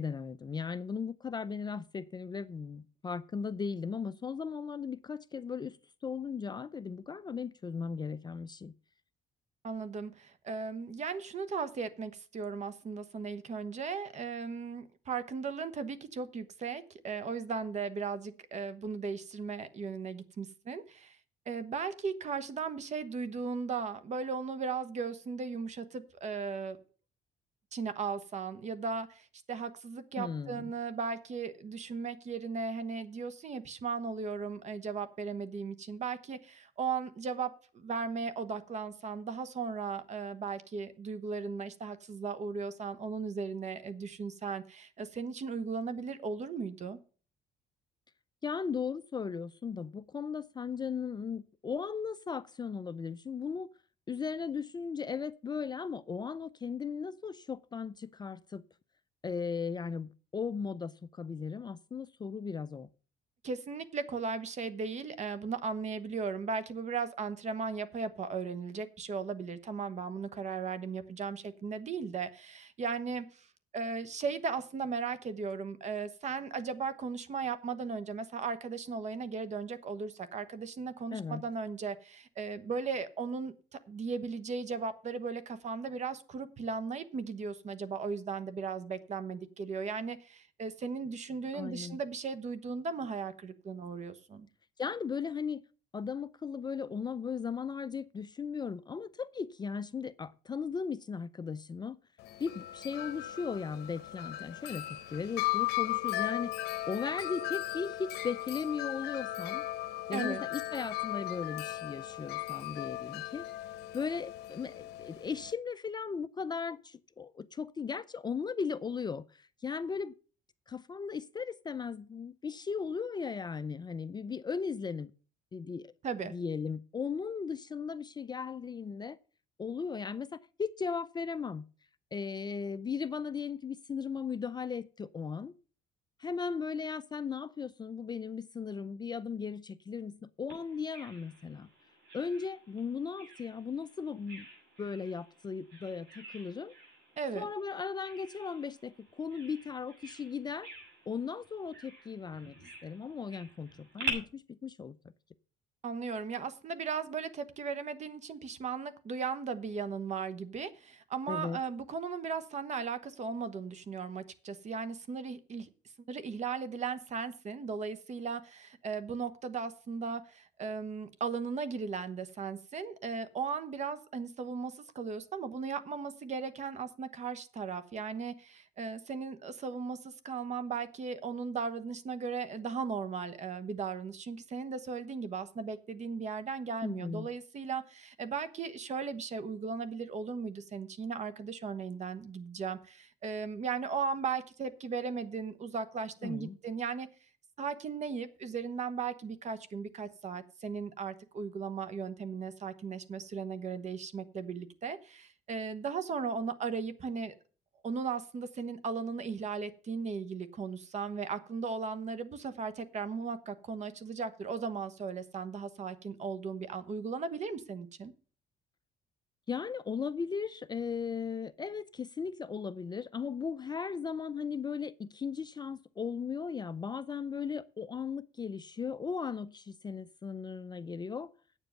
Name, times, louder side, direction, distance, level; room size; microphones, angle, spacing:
voice 1, 0.0-5.8 6.0-8.7 30.2-30.7 48.4-53.7 54.1-58.6 59.2-62.9 81.1-81.4 91.5-92.0 94.8-95.6 95.9-102.0 102.4-109.6 110.1-113.5 113.9-120.1 120.7-125.1 125.5-125.9 126.3-129.2 129.6-131.7 132.1-135.5 136.2-141.7 142.1-144.5 144.8-146.7 147.4-150.7 151.1-152.6 152.8-155.0 161.3-161.6 186.8-187.3 196.2-196.6 219.5-231.3, left 6 dB, 25° left, 0.4 m, -37 dB
voice 2, 9.6-21.2 21.5-26.8 27.7-47.0 63.4-73.5 73.7-94.5 110.1-110.4 126.0-126.3 147.2-147.5 155.8-165.7 166.1-197.1 197.6-207.3 207.8-218.1, right 5 dB, 45° right, 1.1 m, -37 dB
Wind chime, 102.2-115.5, left 16 dB, 80° left, 0.8 m, -37 dB
Bird vocalization bird call bird song, 140.5-154.1, right 2 dB, 80° right, 7.2 m, -47 dB
8.8 x 7.3 x 6.6 m
cardioid pair, 110°, 17 cm